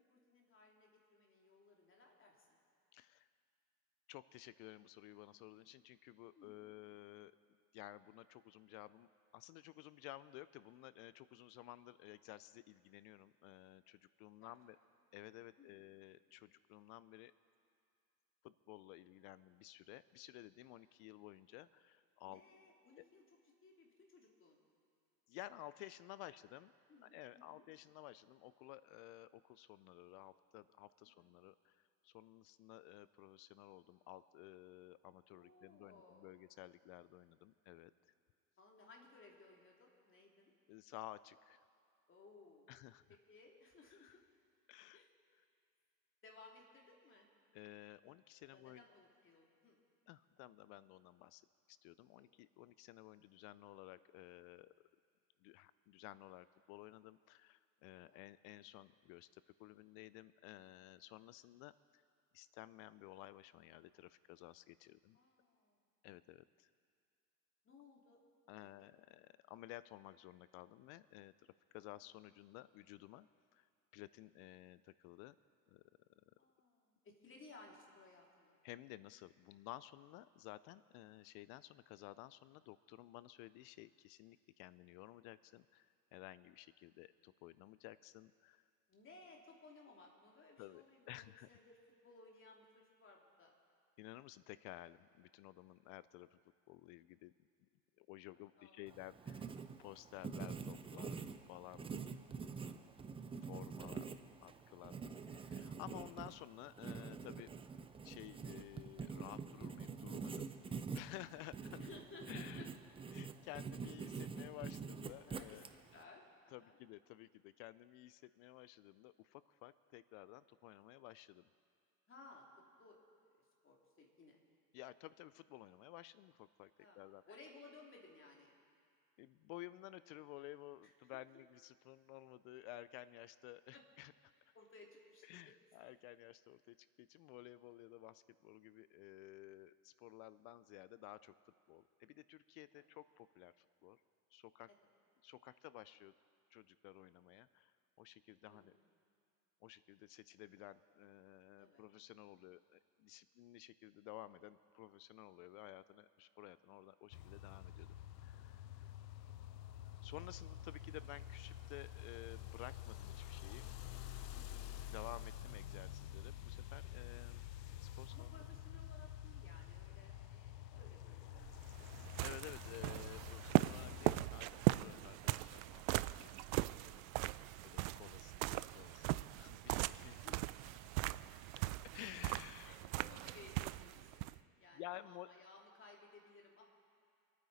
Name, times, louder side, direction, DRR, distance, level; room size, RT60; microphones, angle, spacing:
voice 1, 0.0-2.6 6.3-6.7 14.4-14.6 15.6-15.9 22.2-23.2 23.6-24.6 26.2-26.3 26.9-27.7 31.0-31.3 35.3-36.4 38.6-40.5 42.1-42.7 43.3-44.2 44.9-45.1 46.2-47.3 48.5-49.8 52.2-52.3 58.0-58.2 65.1-65.8 67.6-68.2 68.8-68.9 76.4-78.6 88.9-91.8 92.0-93.6 98.3-99.4 111.2-111.5 111.8-112.7 115.2-116.8 122.1-122.4 122.8-123.0 123.3-124.4 126.8-128.6 130.8-130.9 133.7-133.8 134.5-135.5 142.7-142.8 148.5-148.7 151.6-151.8 159.0-159.5 164.3-164.6 168.1-172.1 180.1-180.9 182.6-186.6, left 3 dB, 25° left, 0 dB, 2.9 m, -61 dB
voice 2, 2.9-3.3 4.1-7.3 7.7-14.8 15.1-17.3 18.4-22.4 23.0-23.1 25.3-26.7 27.0-38.1 40.7-41.6 42.7-43.0 43.9-44.2 44.7-45.1 47.5-48.8 50.1-51.4 51.7-54.7 55.4-62.0 62.3-65.2 66.0-66.7 68.5-73.3 73.5-73.7 73.9-75.4 75.7-75.8 78.6-88.6 90.6-91.5 94.0-96.4 96.7-97.3 98.0-99.5 99.8-101.2 101.5-101.9 102.5-102.6 103.5-104.1 104.4-105.0 105.3-107.5 108.0-110.5 110.9-111.5 112.3-112.7 113.1-115.7 116.5-121.5 124.7-127.2 129.2-134.1 135.2-144.0 144.3-144.7 145.2-146.1 146.5-148.7 149.6-157.9 158.2-158.9 160.0-163.7 164.9-167.4 167.8-168.3 172.2-176.3 176.6-180.2 181.9-182.8 184.7-185.3, left 17 dB, 45° left, 17 dB, 0.4 m, -54 dB
Writing, 98.9-116.0, right 5 dB, 10° right, 0.5 m, -47 dB
sound 1, 157.1-174.3, left 12 dB, 90° left, 0.6 m, -49 dB
sound 2, 171.4-184.4, right 19 dB, 60° right, 0.5 m, -39 dB
27.5 x 9.3 x 4.1 m, 2.3 s
hypercardioid pair, 95°, 48 cm